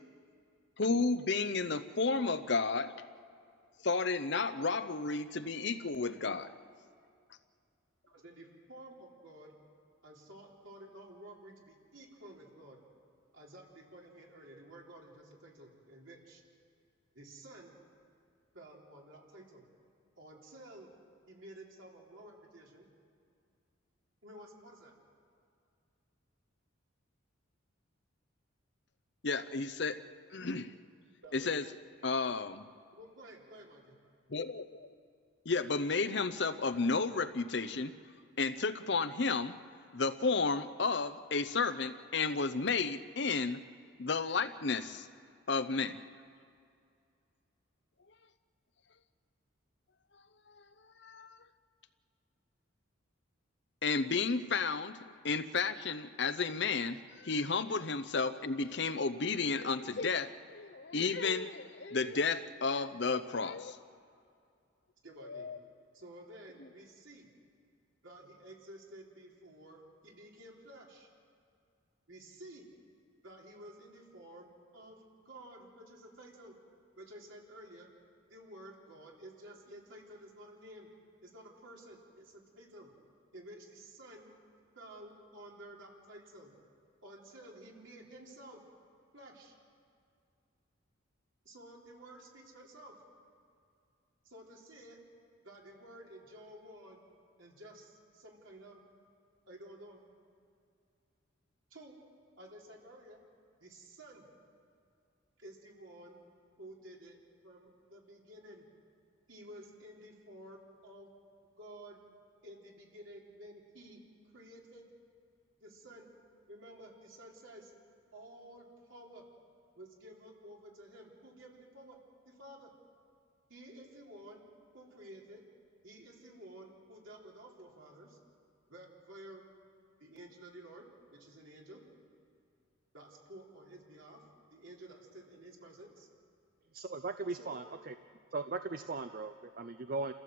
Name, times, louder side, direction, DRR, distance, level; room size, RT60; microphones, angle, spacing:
voice 1, 0.8-2.9 3.8-6.5 29.2-30.0 30.3-30.7 31.3-31.6 32.0-32.6 34.3-34.9 35.4-37.9 38.4-39.5 39.9-43.6 44.0-45.1 45.5-46.0 51.0-51.4 53.8-55.0 55.2-63.8 65.2-65.6, left 4 dB, 55° left, 12 dB, 0.7 m, -32 dB
voice 2, 8.0-9.5 10.0-12.8 13.3-16.4 17.1-17.7 18.5-19.7 20.2-20.9 21.3-22.9 24.2-24.9 31.2-31.4 33.0-33.9 65.0-65.5 65.9-67.3 68.0-71.1 72.1-72.7 73.2-76.5 77.0-77.9 78.3-80.9 81.2-82.9 83.3-84.3 84.8-86.5 87.0-88.6 89.1-89.5 91.4-93.0 94.2-95.0 95.4-97.0 97.4-98.8 99.5-100.0 101.7-102.0 102.4-103.2 103.6-104.2 105.4-106.2 106.6-107.2 107.4-108.7 109.3-111.1 111.6-112.0 112.4-114.0 114.3-114.9 115.6-116.1 116.5-117.7 118.1-119.2 119.8-122.0 122.3-122.7 123.5-124.4 124.7-125.4 125.8-128.2 128.7-129.4 130.0-130.9 131.1-131.8 132.9-134.2 134.5-136.1 137.3-137.7, right 1 dB, 75° right, -2 dB, 3.9 m, -52 dB
voice 3, 136.7-137.9 138.3-140.1, right 3 dB, 45° right, 9 dB, 0.5 m, -38 dB
29.0 x 15.5 x 7.8 m, 2.4 s
head